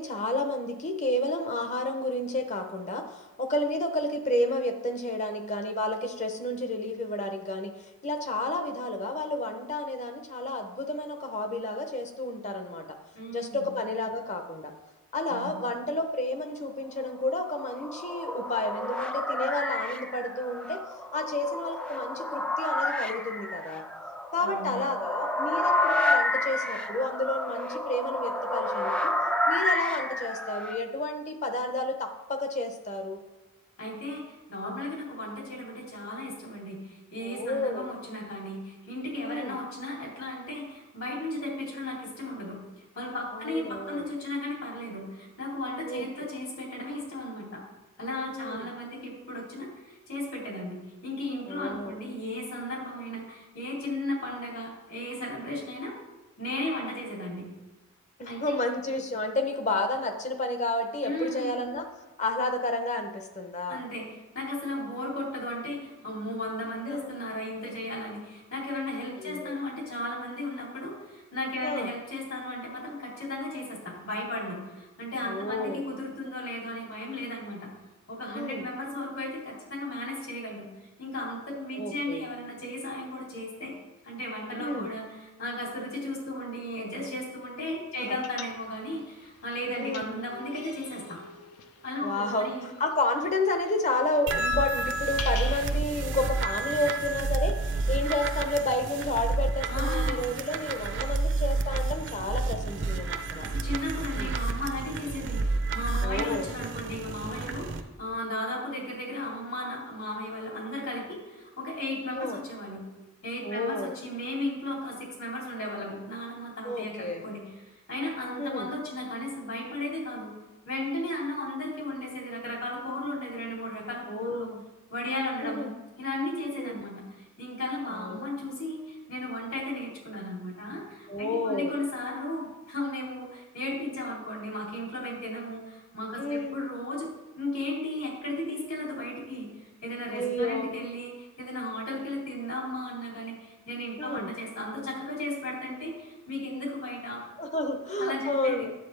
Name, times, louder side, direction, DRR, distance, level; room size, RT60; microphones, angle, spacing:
voice 1, 0.0-7.7 8.0-13.0 13.3-14.7 15.1-20.8 21.1-23.8 24.3-29.1 29.5-33.2 37.2-37.9 39.3-39.6 43.3-44.1 45.9-46.3 48.3-48.7 51.5-51.9 58.2-61.9 62.2-63.8 66.9-67.1 69.2-69.6 71.6-71.9 75.3-75.8 78.3-78.7 81.7-82.2 84.6-84.9 88.0-88.1 89.8-90.1 92.0-97.5 97.9-103.5 104.1-104.3 106.0-106.5 112.2-112.4 113.4-113.9 116.6-117.2 118.4-118.7 124.1-124.6 125.4-125.7 126.6-126.8 127.9-128.3 131.1-131.7 136.2-136.6 140.1-140.8 144.0-144.3 147.4-148.7, left 2 dB, 35° left, 6 dB, 0.7 m, -31 dB
voice 2, 13.1-13.7 15.3-15.6 24.4-24.8 33.8-34.2 34.5-42.6 42.9-47.6 48.0-55.9 56.4-57.5 58.3-58.5 61.0-61.6 63.7-77.7 78.1-80.7 81.0-83.7 84.0-91.2 91.8-92.7 99.7-100.2 103.4-112.8 113.2-117.6 117.9-120.3 120.6-124.5 124.9-125.7 126.0-127.0 127.4-137.1 137.4-139.5 139.8-147.2 148.0-148.7, left 1 dB, 70° left, -4 dB, 3.2 m, -35 dB
sound 1, 17.4-30.8, left 1 dB, 5° left, 0.3 m, -30 dB
sound 2, 88.2-89.0 89.3-92.7 92.9-95.8, left 7 dB, 85° left, 0.7 m, -38 dB
sound 3, 94.3-107.8, right 3 dB, 55° right, 0.6 m, -30 dB
9.4 x 7.6 x 3.3 m, 1.1 s
head